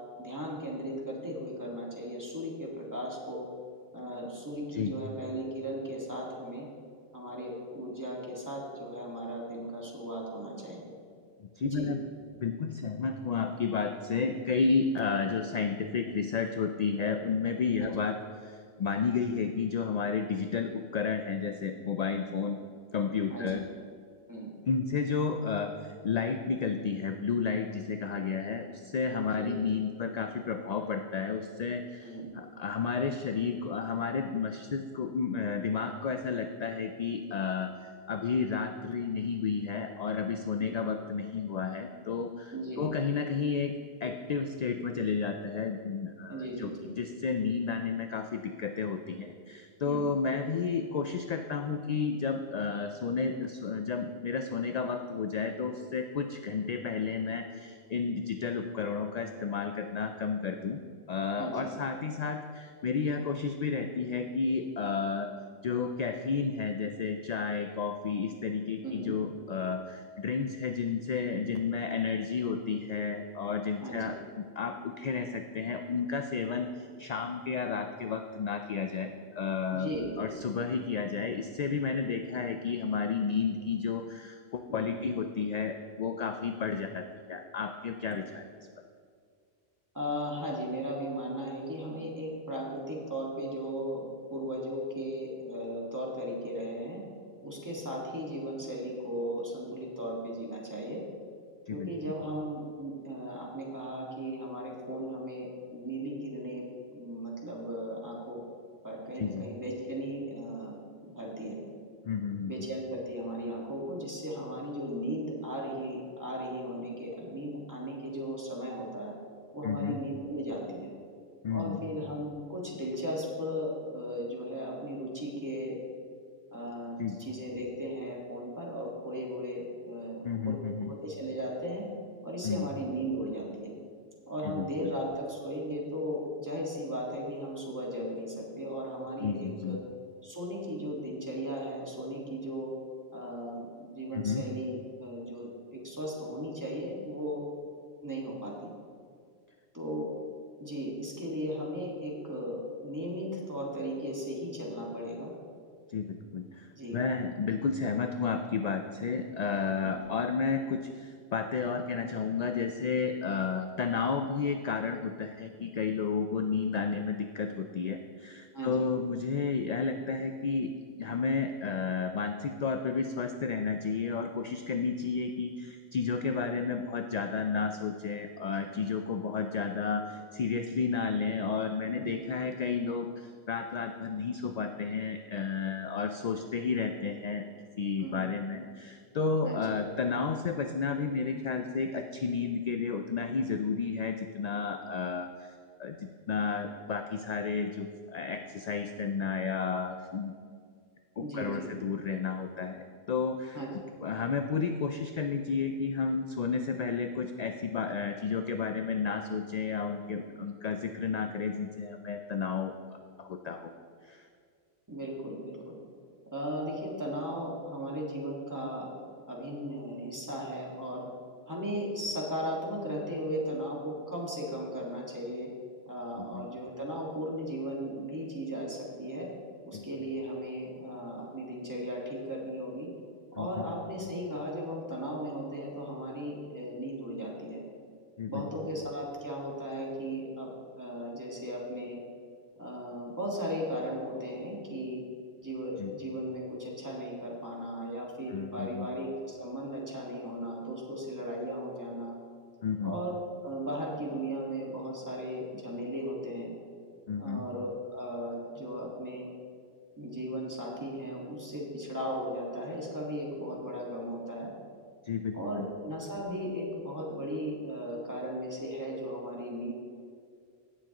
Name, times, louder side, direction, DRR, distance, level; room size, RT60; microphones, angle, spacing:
voice 1, 0.2-3.5 3.9-6.7 7.1-10.9 11.6-11.9 17.8-17.9 23.3-23.6 24.3-24.5 29.3-29.6 32.0-32.3 40.6-40.8 42.5-42.9 46.3-46.9 49.8-50.1 61.4-61.7 68.8-69.2 73.8-74.1 79.7-80.1 84.7-85.0 89.9-97.0 97.4-101.0 101.7-106.6 106.9-108.4 108.8-111.6 112.5-119.2 119.5-120.9 121.5-125.8 126.5-130.6 130.9-131.9 132.2-133.8 134.3-139.8 140.2-142.7 143.1-147.4 148.0-148.7 149.7-150.1 150.6-155.3 156.8-157.0 159.8-160.0 168.5-168.9 182.0-182.2 188.0-188.3 189.4-189.8 201.2-201.7 203.5-203.7 214.9-215.8 216.3-219.0 219.3-221.1 221.5-225.5 225.9-229.3 229.6-232.9 233.4-237.6 238.3-240.5 240.8-242.0 242.6-245.0 245.4-252.2 252.8-256.5 257.2-259.3 260.0-264.5 265.3-269.7, equal, 15° right, -3 dB, 1.7 m, -36 dB
voice 2, 11.6-12.0 12.4-22.6 22.9-23.6 24.7-43.7 44.0-60.8 61.1-65.3 65.6-74.2 74.6-79.9 80.2-88.5 101.7-101.9 109.2-109.4 112.1-112.5 119.6-120.0 121.4-121.8 127.0-127.2 130.2-130.9 132.4-132.7 134.4-134.7 139.2-139.8 144.1-144.4 155.9-170.7 171.0-187.4 187.8-195.5 195.8-200.3 201.2-203.6 204.0-213.7 214.0-214.3 226.3-226.5 229.7-229.9 233.4-233.7 238.2-238.5 245.8-245.9 248.3-248.9 252.6-252.9 257.1-257.4 265.0-265.7, left 5 dB, 55° left, 6 dB, 0.4 m, -32 dB
17.0 x 7.2 x 2.9 m, 2.1 s
omnidirectional pair, 1.1 m